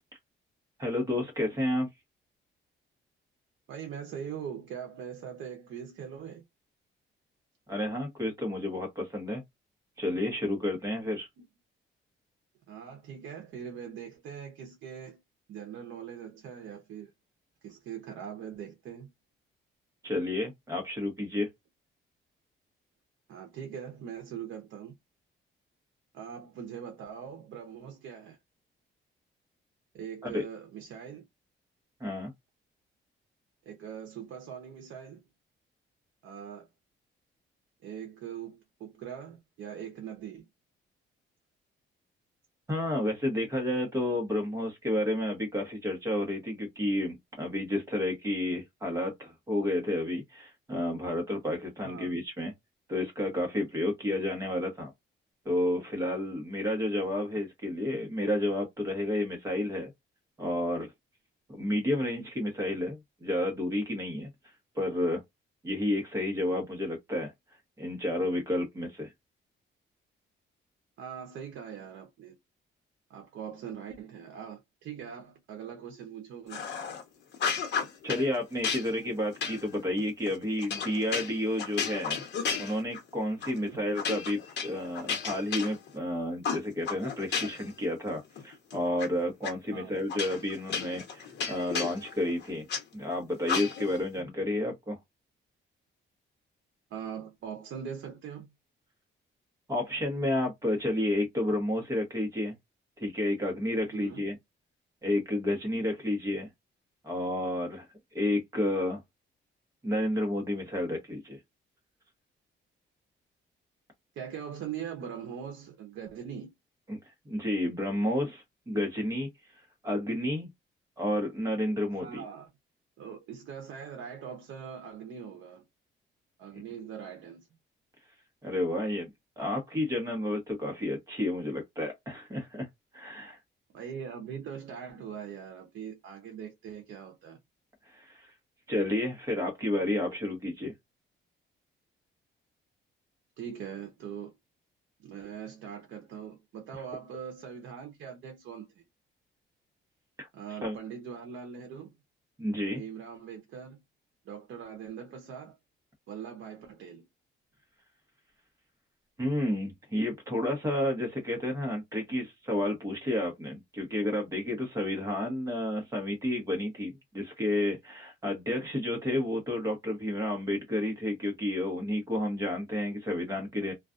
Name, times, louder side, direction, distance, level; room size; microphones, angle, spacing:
voice 1, 0.8-1.9 7.7-9.4 10.0-11.3 20.0-21.5 30.2-30.4 32.0-32.3 42.7-52.5 52.9-54.9 55.4-59.9 60.4-60.9 61.5-64.3 64.7-65.2 65.6-67.3 67.8-69.1 78.0-82.2 82.6-92.7 92.9-95.0 99.7-102.5 103.0-104.4 105.0-106.5 107.0-107.9 108.1-109.0 109.8-111.4 116.9-117.0 117.2-119.3 119.8-120.5 121.0-122.2 128.4-132.7 132.9-133.4 137.9-138.3 138.7-140.7 150.2-150.3 150.6-150.8 152.4-152.8 159.2-173.7, left 1 dB, 15° right, 1.0 m, -31 dB
voice 2, 3.7-6.4 12.7-15.2 15.5-17.1 17.6-19.1 23.3-24.9 26.1-28.4 29.9-31.2 33.6-35.2 36.2-36.7 37.8-40.5 51.8-52.2 71.0-72.4 73.1-76.7 83.5-83.9 89.7-89.9 96.9-98.5 103.9-104.3 114.2-116.5 121.9-122.5 123.0-125.6 126.4-127.5 133.7-137.4 143.4-144.3 145.0-148.8 150.3-152.0 152.7-153.8 154.2-155.6 156.1-157.0, right 8 dB, 70° right, 0.7 m, -42 dB
sound 1, 76.5-77.0 77.3-78.3 78.6-83.1 83.4-83.6 84.0-86.1 86.4-87.7 88.1-89.1 89.4-89.5 90.1-92.8 93.4-94.0, left 6 dB, 60° left, 1.0 m, -33 dB
2.4 x 2.3 x 2.4 m
cardioid pair, 155°, 20 cm